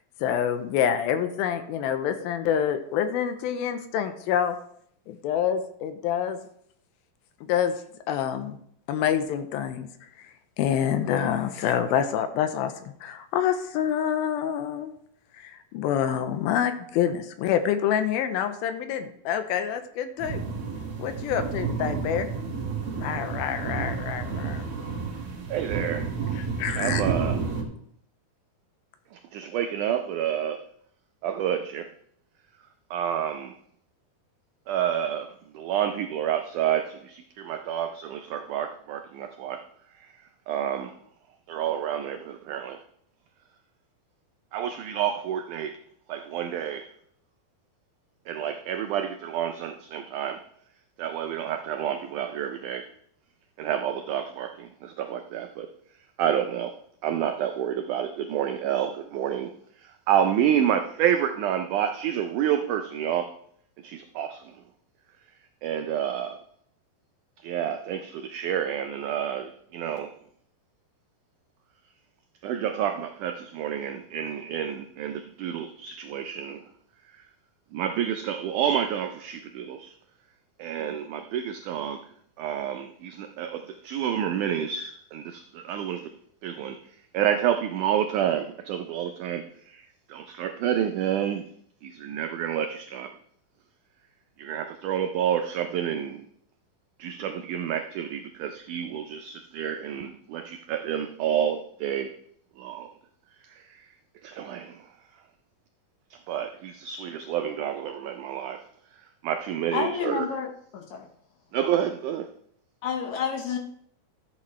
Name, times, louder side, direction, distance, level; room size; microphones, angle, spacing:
voice 1, 0.2-4.6 5.1-6.4 7.5-7.8 8.1-8.6 8.9-9.9 10.2-10.3 10.6-14.9 15.4-20.4 21.0-22.3 23.0-24.6 26.4-27.0, left 9 dB, 90° left, 2.5 m, -27 dB
sound 1, 20.2-27.6, right 5 dB, 50° right, 2.3 m, -31 dB
voice 2, 25.5-26.2 26.8-27.4 29.1-30.6 31.2-31.9 32.9-33.5 34.7-39.7 40.0-40.1 40.5-40.9 41.5-42.8 44.5-45.8 46.1-46.9 48.3-50.4 51.0-52.9 53.6-55.7 56.2-56.8 57.0-59.5 59.8-63.3 63.8-64.6 65.6-66.4 67.4-70.1 72.4-76.6 77.1-77.2 77.7-79.9 80.6-82.0 82.4-86.2 86.4-86.8 87.1-89.8 90.1-91.5 91.8-93.2 94.4-96.3 97.0-102.1 102.6-102.9 103.5-103.9 104.2-104.9 106.1-108.7 109.2-110.3 111.5-112.3, right 9 dB, 90° right, 1.7 m, -29 dB
voice 3, 109.7-111.1 112.8-113.6, left 7 dB, 70° left, 1.8 m, -30 dB
13.5 x 8.5 x 3.2 m
omnidirectional pair, 4.2 m